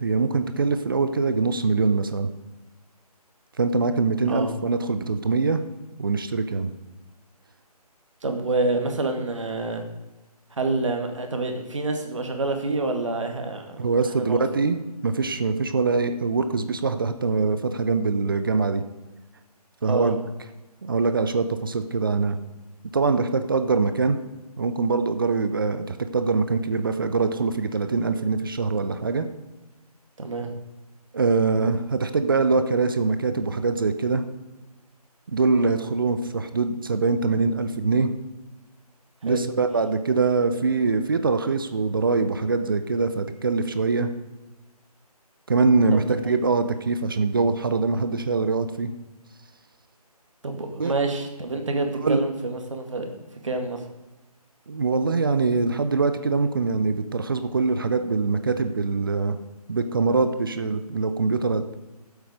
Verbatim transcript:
هي ممكن تكلف في الاول كده يجي نص مليون مثلا، فانت معاك ال ميتين الف اه. وانا ادخل ب تلتمية ونشترك يعني. طب ومثلا آه، هل طب في ناس تبقى شغالة فيه ولا هو يا اسطى احنا لوحدنا؟ دلوقتي مفيش مفيش ولا اي ورك سبيس واحده حتى فاتحه جنب الجامعه دي. فهقول اه. لك اقول لك على شويه تفاصيل كده عنها. طبعا تحتاج تأجر مكان، وممكن برضه ايجاره يبقى تحتاج تأجر مكان كبير بقى، في ايجار يدخل له في تلاتين الف جنيه في الشهر ولا حاجه. تمام. أه هتحتاج بقى اللي هو كراسي ومكاتب وحاجات زي كده، دول اللي هيدخلوهم في حدود سبعين تمانين الف جنيه. حلو. لسه بقى بعد كده في في تراخيص وضرايب وحاجات زي كده، فهتتكلف شويه. كمان طب محتاج تجيب اه تكييف عشان الجو الحر ده محدش يقدر يقعد فيه. طب ماشي، طب انت كده قول. بتتكلم في مثلا في, في كام مثلا؟ والله يعني لحد دلوقتي كده ممكن يعني بالترخيص بكل الحاجات، بالمكاتب بال بالكاميرات بش... لو كمبيوتر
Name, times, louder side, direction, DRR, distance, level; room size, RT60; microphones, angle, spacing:
voice 1, 0.0-2.3 3.6-5.6 6.0-6.7 13.8-18.8 19.8-20.2 20.8-22.4 22.9-24.2 24.6-29.3 31.1-34.2 35.3-38.1 39.2-44.1 45.5-48.9 50.8-50.9 52.0-52.2 54.7-59.4 59.7-61.7, right 4 dB, 35° right, 9 dB, 0.7 m, -23 dB
voice 2, 8.2-9.8 10.6-13.8 14.1-14.4 19.9-20.1 30.2-30.5 35.5-35.7 39.2-39.4 50.4-53.1 53.4-53.8, right 2 dB, 50° right, 5 dB, 2.0 m, -27 dB
13.0 x 8.1 x 5.1 m, 1.1 s
figure-of-eight pair, 155°, 20 cm